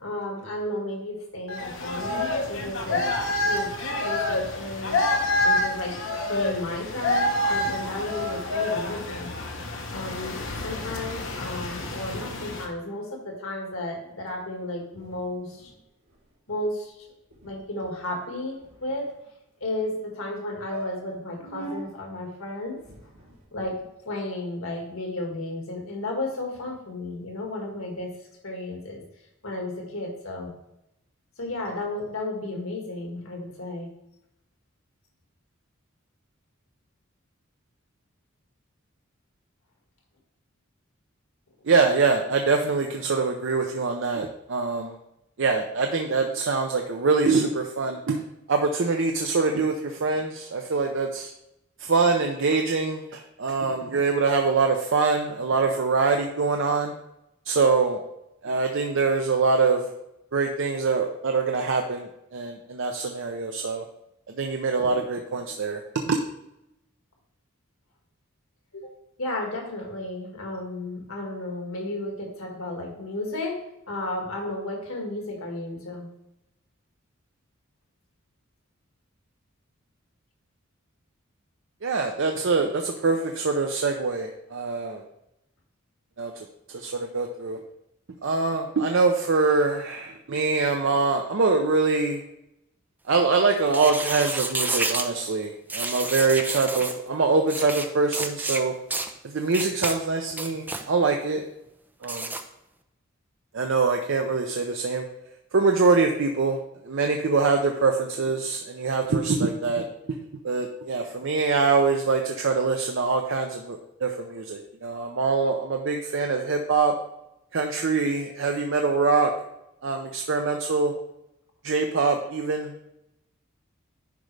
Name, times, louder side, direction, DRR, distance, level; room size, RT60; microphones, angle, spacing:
voice 1, 0.0-3.1 3.4-3.7 4.0-5.0 5.4-6.0 6.3-9.3 9.9-15.7 16.5-17.2 17.4-19.1 19.6-22.8 23.5-28.1 28.4-29.0 29.4-30.5 31.4-33.9 68.7-68.9 69.2-73.6 73.9-76.1, left 1 dB, 85° left, 0 dB, 1.8 m, -33 dB
sound 1, 1.5-12.6, left 2 dB, 65° left, 1.1 m, -27 dB
sound 2, 15.0-15.8 16.1-16.2 16.5-16.7 17.0-17.1 17.3-17.6 18.2-19.2 19.9-20.0 20.3-20.4 20.7-21.8 22.7-23.7, right 2 dB, 85° right, 2.8 m, -44 dB
voice 2, 41.6-45.0 45.4-48.2 48.5-51.3 51.8-56.9 57.5-58.0 58.4-59.9 60.3-63.8 64.3-66.2 81.8-85.0 86.2-87.6 88.2-92.2 93.1-98.7 99.2-101.5 102.0-102.3 103.5-105.1 105.5-109.9 110.4-116.9 117.5-119.3 119.8-120.9 121.6-122.9, right 4 dB, 65° right, 4 dB, 0.6 m, -24 dB
sound 3, 93.7-95.1 95.7-96.9 97.5-97.9 98.1-98.6 98.9-99.1 99.5-100.0 100.3-100.8 102.0-102.4, right 2 dB, 10° right, 0.5 m, -29 dB
10.5 x 5.1 x 3.3 m, 0.87 s
head